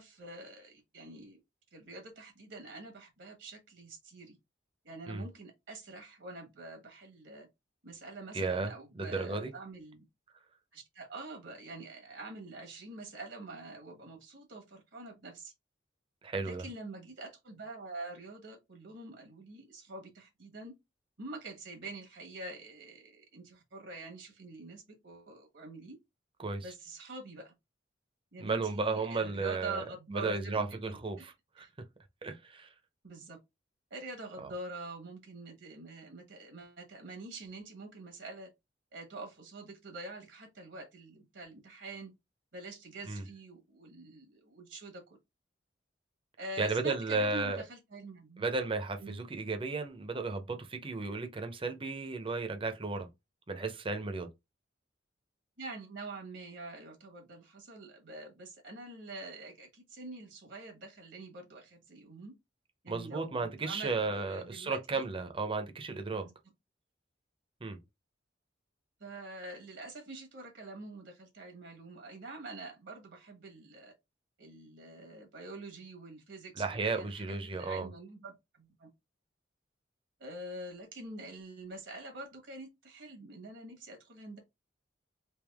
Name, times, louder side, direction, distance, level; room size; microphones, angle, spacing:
voice 1, 0.0-1.4 1.7-4.4 4.8-7.5 7.8-10.0 10.7-15.5 16.4-20.7 21.2-25.9 26.6-27.5 28.3-31.3 31.6-31.7 33.0-33.4 33.9-38.5 38.9-42.1 42.5-45.0 46.4-48.5 49.0-49.2 55.6-62.3 62.8-65.3 66.2-66.3 69.0-73.9 74.4-78.9 80.2-84.4, right 2 dB, 75° right, 1.3 m, -46 dB
voice 2, 8.3-9.5 16.2-16.6 26.4-26.6 28.4-29.8 30.1-31.7 32.2-32.7 34.4-34.5 43.1-43.2 46.6-47.6 48.4-53.1 53.5-54.3 62.9-66.3 67.6-67.8 76.6-77.9, right 3 dB, 30° right, 0.7 m, -34 dB
3.5 x 2.8 x 3.4 m
head